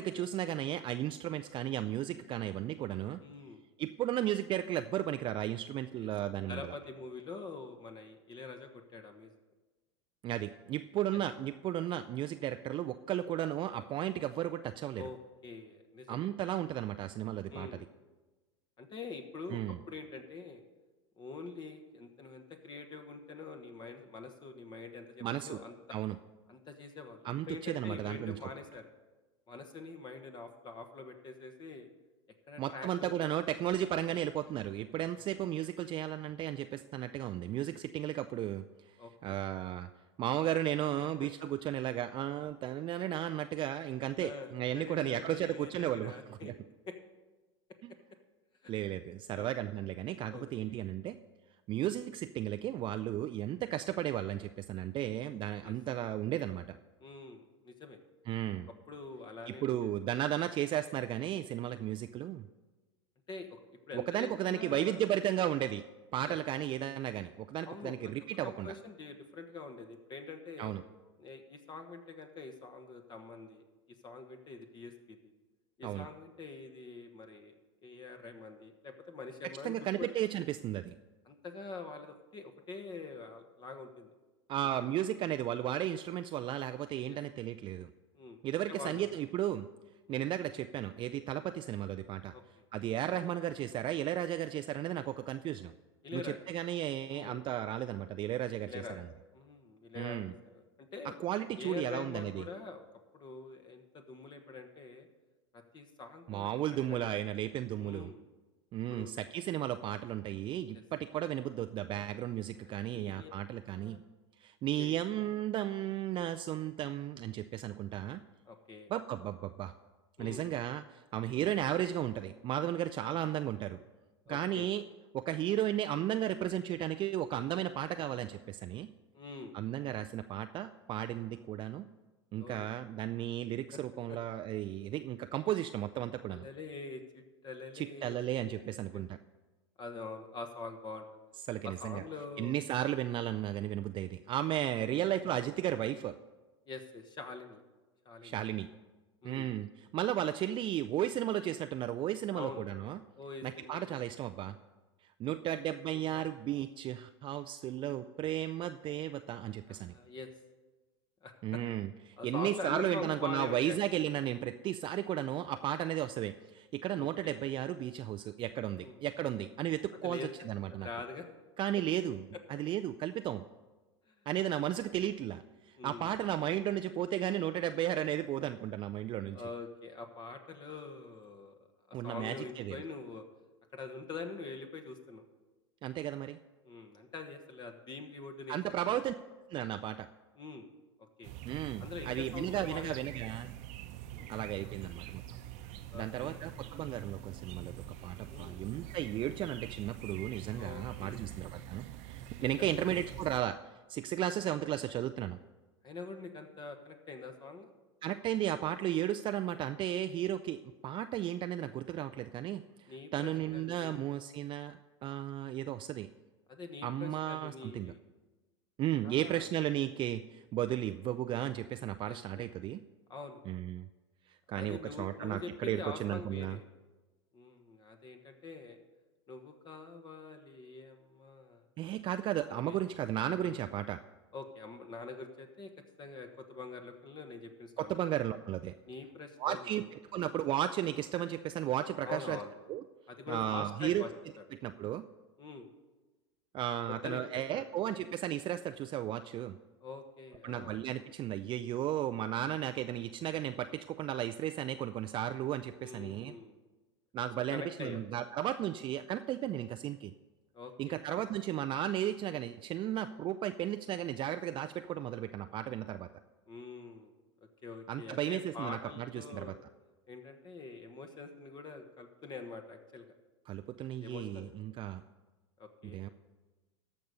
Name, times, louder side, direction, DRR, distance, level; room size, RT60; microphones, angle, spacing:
voice 1, 0.0-3.2 3.8-6.7 10.2-15.0 16.1-17.7 19.5-19.8 25.2-25.6 25.9-26.2 27.2-28.4 32.6-38.6 39.2-39.9 40.2-46.2 46.4-46.5 47.8-47.9 48.7-51.2 51.7-56.8 58.3-58.7 59.5-62.4 63.9-65.8 66.1-68.7 70.6-70.8 75.8-76.1 79.6-80.9 84.5-87.9 88.4-89.7 90.1-92.3 92.7-95.7 96.1-98.7 100.0-100.3 101.2-102.4 106.3-108.1 108.7-114.0 114.4-118.2 118.9-119.7 120.2-123.8 124.3-124.8 125.1-128.9 129.5-131.9 132.3-136.4 137.7-139.2 141.5-142.0 142.4-146.1 148.2-148.7 149.2-153.0 153.4-154.5 155.2-160.0 161.4-170.9 171.6-172.2 172.5-173.4 174.3-179.4 181.9-182.8 185.8-186.4 188.5-189.1 189.5-190.1 191.4-193.5 194.3-195.2 195.9-197.8 198.0-203.6 203.9-205.4 208.0-216.1 216.8-217.9 218.8-222.8 223.5-223.9 224.3-226.6 231.8-234.0 237.8-238.7 239.4-239.8 240.1-242.4 242.7-242.8 243.3-244.0 244.6-245.0 246.5-249.5 250.4-256.3 257.1-260.1 260.8-266.1 267.9-269.5 273.5-275.0 275.9-276.1, right 12 dB, 35° right, 9 dB, 0.4 m, -34 dB
voice 2, 3.2-3.6 6.0-6.1 6.5-9.3 14.9-16.3 17.5-17.9 18.8-20.6 21.2-25.7 26.5-28.9 29.5-31.9 32.5-33.2 34.0-34.2 39.0-39.4 41.2-41.3 44.2-46.5 46.9-47.0 48.6-48.7 49.3-49.5 50.3-50.8 55.6-55.7 57.0-58.0 58.9-59.9 63.3-63.6 63.9-65.0 66.2-66.4 67.6-67.9 68.4-70.7 71.2-73.6 74.0-75.2 75.8-77.5 77.8-80.1 81.2-84.1 84.8-84.9 87.1-87.2 88.1-88.4 88.7-89.1 90.1-90.3 92.3-92.6 96.0-96.4 97.1-97.4 98.6-99.0 99.3-101.2 101.5-102.8 103.1-105.1 105.5-107.1 107.8-108.2 108.9-109.2 112.6-113.3 113.7-114.0 114.8-115.3 118.5-118.9 120.2-120.5 124.3-124.7 129.1-129.6 132.4-132.7 134.1-134.2 136.3-139.0 139.8-141.1 141.6-142.5 144.8-145.0 146.7-147.6 148.0-148.4 149.2-149.5 152.3-152.7 153.2-154.1 155.3-156.3 159.7-160.3 161.2-161.6 162.2-164.0 167.0-167.4 168.8-169.0 170.0-170.3 170.7-171.3 174.1-174.2 175.8-176.1 179.3-181.6 181.9-183.2 183.7-185.2 186.6-189.0 190.4-190.7 191.2-191.3 191.8-193.0 194.1-194.3 194.8-194.9 195.9-196.4 198.3-198.6 200.5-201.3 202.4-202.9 205.8-207.7 212.9-214.0 216.5-218.0 219.0-219.5 222.0-222.4 223.1-223.4 224.5-226.6 227.3-228.8 229.3-231.7 232.5-232.8 233.4-233.6 234.3-235.7 236.0-237.9 238.9-239.9 242.0-242.6 243.1-244.1 244.4-244.5 245.4-245.7 246.9-247.6 249.8-250.7 255.8-256.6 257.5-258.0 260.5-261.0 266.5-267.1 267.6-269.6 270.1-273.1 274.0-274.5 275.6-276.0, left 4 dB, 30° left, 7 dB, 1.2 m, -45 dB
sound 1, 191.2-203.4, right 12 dB, 50° right, 0.8 m, -45 dB
13.5 x 5.4 x 6.7 m, 1.2 s
hypercardioid pair, 90°, 15 cm